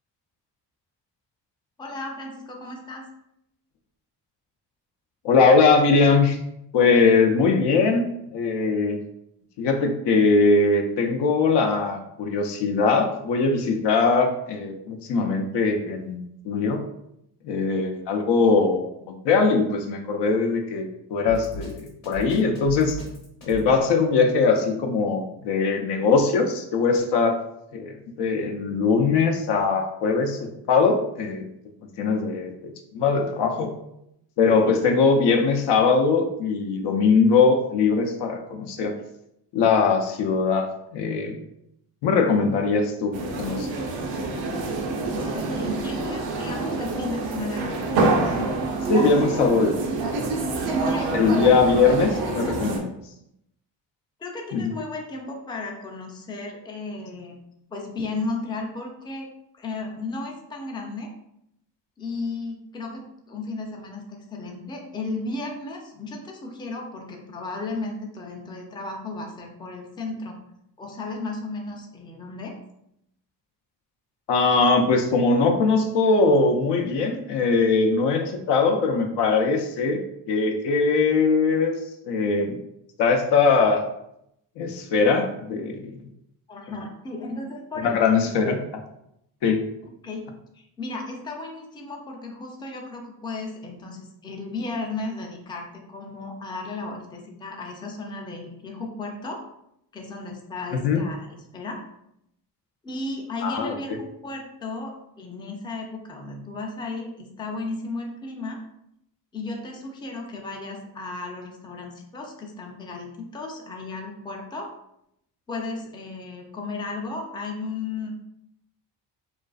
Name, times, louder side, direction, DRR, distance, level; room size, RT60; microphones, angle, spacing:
voice 1, 1.8-3.1 45.3-47.9 50.8-51.5 54.2-57.4 57.7-59.3 59.5-61.1 62.0-70.4 70.8-72.5 86.5-88.2 90.0-90.2 90.5-99.4 99.9-101.8 102.8-103.9 104.2-108.6 109.3-114.7 115.5-118.1, left 3 dB, 10° left, 1 dB, 0.4 m, -34 dB
voice 2, 5.2-6.4 6.7-8.1 8.3-9.0 9.6-16.2 16.4-16.9 17.4-23.0 23.4-27.4 27.7-31.5 32.0-33.7 34.4-38.9 39.5-40.7 40.9-41.4 42.0-43.8 48.9-49.8 51.1-52.9 54.5-54.7 74.3-81.7 82.0-82.6 83.0-83.8 84.6-86.0 87.8-88.6 89.4-89.6 100.7-101.0 103.4-104.0, left 4 dB, 70° left, 4 dB, 0.5 m, -21 dB
Drum kit, 21.3-23.7, equal, 90° left, 0.9 m, -37 dB
sound 1, 43.1-52.8, right 3 dB, 85° right, 0.6 m, -26 dB
2.4 x 2.3 x 2.3 m, 0.78 s
cardioid pair, 70°, 43 cm